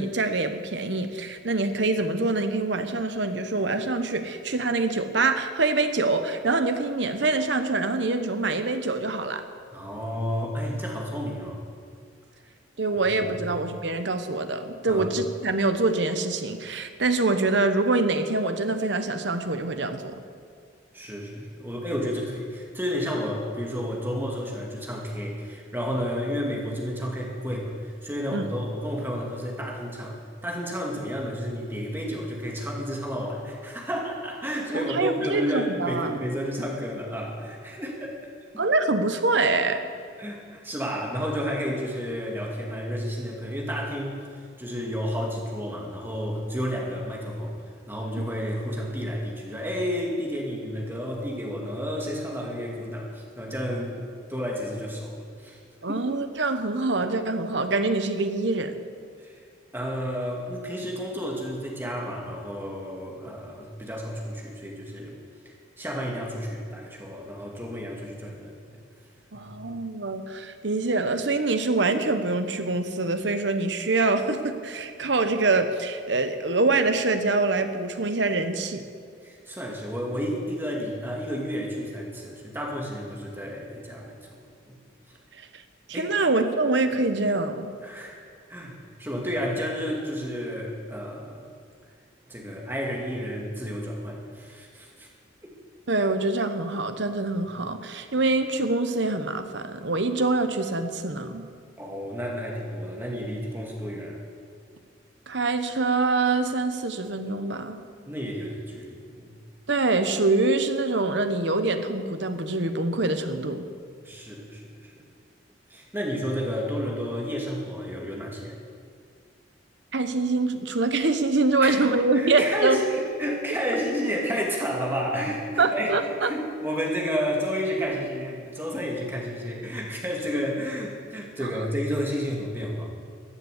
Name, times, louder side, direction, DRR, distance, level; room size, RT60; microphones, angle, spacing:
voice 1, 0.0-9.4 12.8-20.2 28.3-28.5 34.7-36.2 38.6-39.8 55.8-58.8 69.3-78.8 85.9-87.7 95.9-101.5 105.3-107.8 109.7-113.6 119.9-122.8 125.6-126.3, right 3 dB, 70° right, 8 dB, 1.1 m, -25 dB
voice 2, 9.7-11.6 13.1-13.5 14.9-15.1 20.9-30.2 30.4-38.1 38.5-38.7 40.2-44.2 44.6-47.6 47.9-55.6 55.9-56.0 59.2-59.4 59.7-65.2 65.8-68.8 69.3-69.5 79.2-84.2 84.7-84.8 85.9-86.1 87.8-88.2 88.5-91.4 92.3-95.1 95.4-95.5 101.8-104.2 108.1-109.3 114.0-115.0 115.7-118.6 121.6-121.8 122.1-133.0, equal, 10° right, -1 dB, 2.3 m, -31 dB
14.5 x 10.0 x 8.3 m, 2.2 s
head